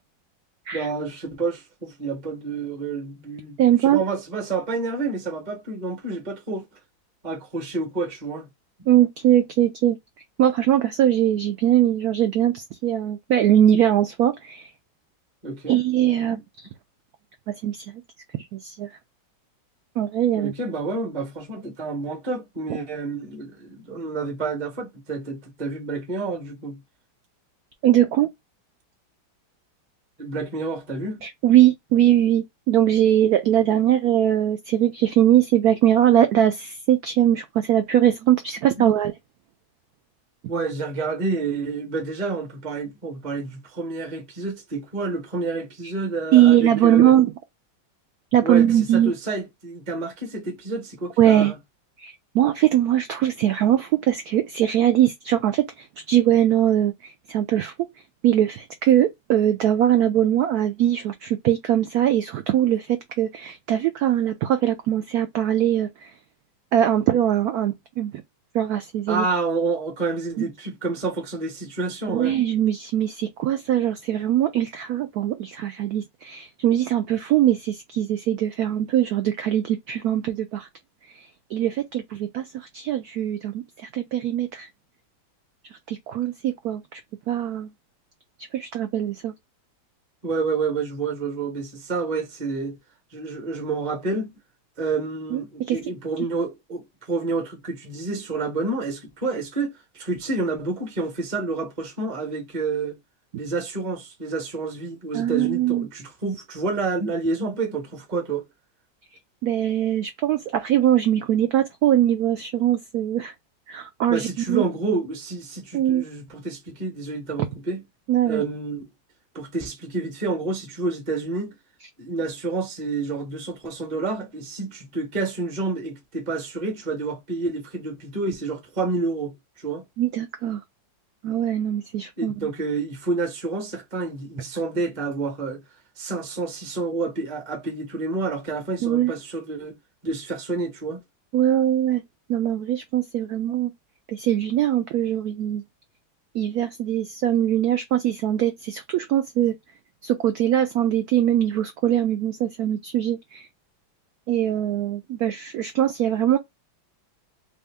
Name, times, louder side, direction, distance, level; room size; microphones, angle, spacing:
voice 1, 0.7-6.7 7.2-8.5 15.4-15.8 16.3-16.4 20.3-26.8 30.2-31.2 38.8-38.9 40.5-47.1 48.4-51.6 69.1-72.4 90.2-92.8 93.1-94.3 94.8-103.0 103.3-108.4 114.1-117.8 118.2-118.9 119.3-121.6 122.0-129.8 132.2-135.6 136.0-139.8 140.0-141.0, right 3 dB, 30° right, 0.8 m, -29 dB
voice 2, 3.6-4.0 8.9-10.0 10.4-14.7 15.7-16.4 17.5-18.0 18.4-18.9 20.0-20.5 27.8-28.3 31.2-39.1 46.3-47.3 48.3-49.1 51.2-51.5 52.0-57.7 58.2-66.1 66.7-68.1 68.5-69.3 70.4-70.5 72.1-80.7 81.5-83.6 83.9-84.7 85.9-87.0 87.3-87.7 88.5-89.3 95.3-95.4 95.7-95.8 105.1-105.9 109.4-113.3 113.7-114.6 115.7-116.0 118.1-118.4 130.0-130.6 131.2-132.3 138.8-139.1 141.3-142.0 142.3-143.7 144.1-145.6 146.3-149.5 150.0-153.4 154.3-156.4, right 11 dB, 90° right, 0.8 m, -21 dB
3.1 x 2.8 x 3.3 m
omnidirectional pair, 2.2 m